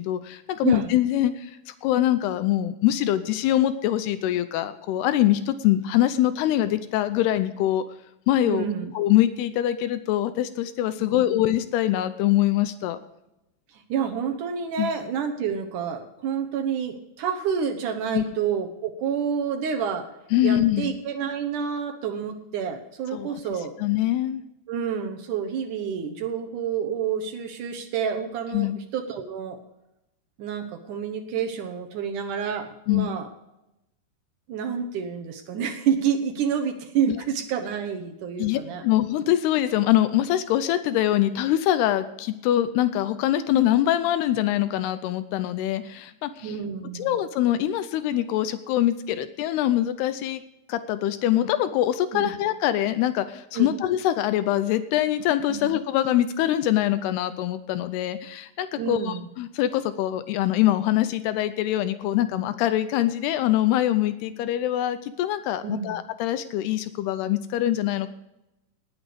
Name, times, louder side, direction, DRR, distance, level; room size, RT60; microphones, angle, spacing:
voice 1, 0.0-7.8 8.3-8.6 9.0-13.0 14.8-14.9 18.1-18.2 20.3-20.9 23.1-23.3 23.8-24.4 28.5-28.8 32.9-33.1 37.1-37.2 38.4-46.5 47.0-50.4 50.7-68.1, left 13 dB, 80° left, 12 dB, 2.6 m, -24 dB
voice 2, 0.6-0.9 8.5-8.9 11.0-11.4 13.7-20.1 20.4-23.7 24.7-29.6 30.4-33.3 34.5-38.8 46.4-47.2 52.1-52.4 53.5-53.7 55.5-55.7 58.8-59.3 65.6-66.0, right 7 dB, 65° right, 5 dB, 2.2 m, -29 dB
19.0 x 8.2 x 5.1 m, 0.89 s
omnidirectional pair, 4.7 m